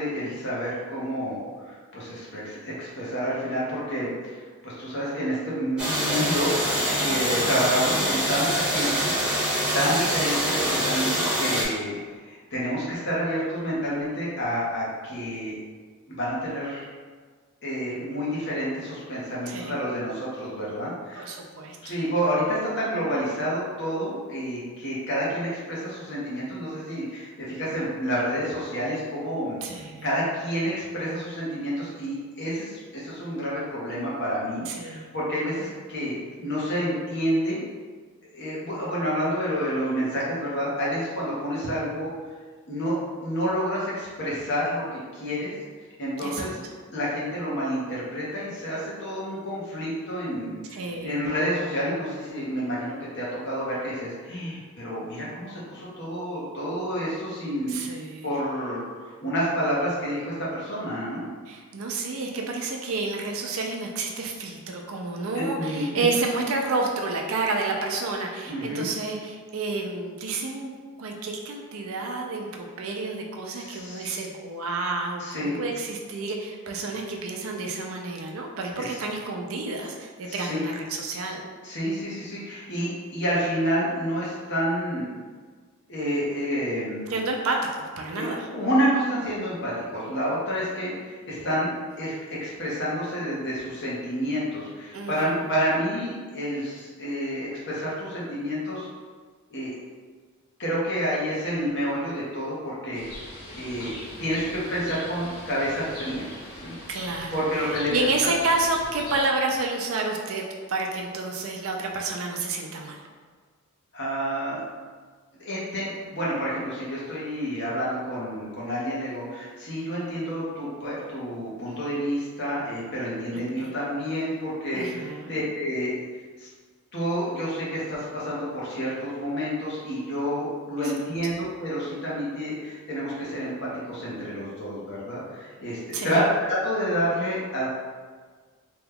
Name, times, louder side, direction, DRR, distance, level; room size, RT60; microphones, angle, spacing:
voice 1, 0.0-15.6 16.1-16.9 17.6-21.3 21.8-37.7 38.3-42.1 42.7-45.5 46.0-46.5 46.9-57.8 58.2-61.3 65.3-66.2 68.5-68.9 73.5-74.2 75.2-75.6 78.8-79.0 80.3-80.6 81.6-85.1 85.9-87.1 88.1-91.7 92.0-98.9 99.5-99.7 100.6-103.1 103.5-106.3 106.6-106.7 107.3-107.9 113.9-114.6 115.4-126.0 126.4-126.5 126.9-137.7, equal, 50° left, -7 dB, 1.0 m, -29 dB
sound 1, 5.8-11.6, equal, 5° right, 0.6 m, -25 dB
voice 2, 7.1-7.5 19.5-19.8 21.1-21.8 29.6-30.1 34.7-35.1 46.2-46.5 50.7-51.2 57.7-58.3 61.5-70.7 71.0-81.4 87.1-88.5 94.9-95.4 106.9-110.4 110.7-113.0 123.6-123.7 124.7-125.3 130.8-130.9 135.9-136.2, right 3 dB, 70° right, 1 dB, 0.5 m, -30 dB
Bird, 102.9-109.2, left 1 dB, 75° left, 1.3 m, -41 dB
2.9 x 2.3 x 3.4 m, 1.5 s
head